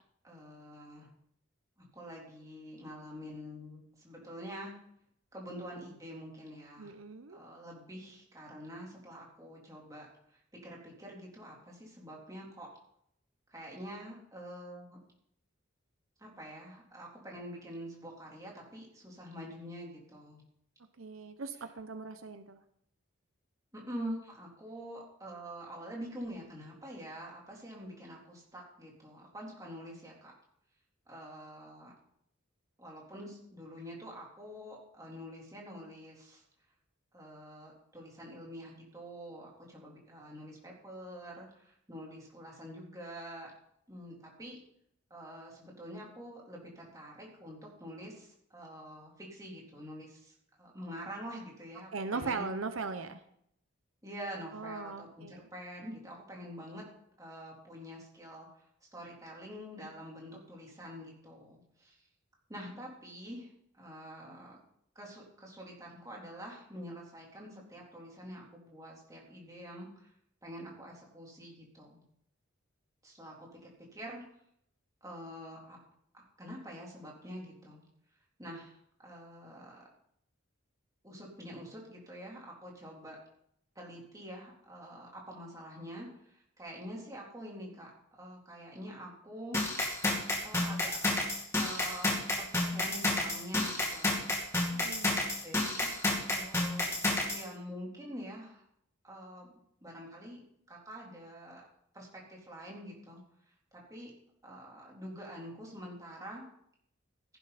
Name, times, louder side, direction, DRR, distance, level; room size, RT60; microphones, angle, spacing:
voice 1, 0.2-1.1 1.9-4.7 5.3-7.0 7.3-12.7 13.5-15.0 16.2-20.4 23.7-30.3 31.1-31.9 32.8-36.4 37.1-43.5 43.9-44.6 45.1-52.5 54.0-56.8 57.2-58.7 58.9-62.1 62.5-63.5 63.7-64.6 65.0-70.1 70.4-72.0 73.0-74.2 75.0-75.8 76.1-77.8 78.4-79.9 81.0-83.2 83.8-89.6 90.4-91.0 91.6-94.3 95.4-95.9 96.3-97.0 97.3-98.6 99.0-99.5 99.8-100.4 100.7-101.6 101.9-103.2 103.7-104.1 104.4-106.5, equal, 15° right, -3 dB, 3.6 m, -46 dB
voice 2, 6.8-7.4 21.0-22.6 51.9-53.2 54.5-55.4 94.7-95.2, right 4 dB, 80° right, 10 dB, 0.8 m, -39 dB
percussion loop, 89.5-97.4, left 1 dB, 15° left, 2.3 m, -31 dB
15.5 x 11.0 x 4.2 m, 0.71 s
head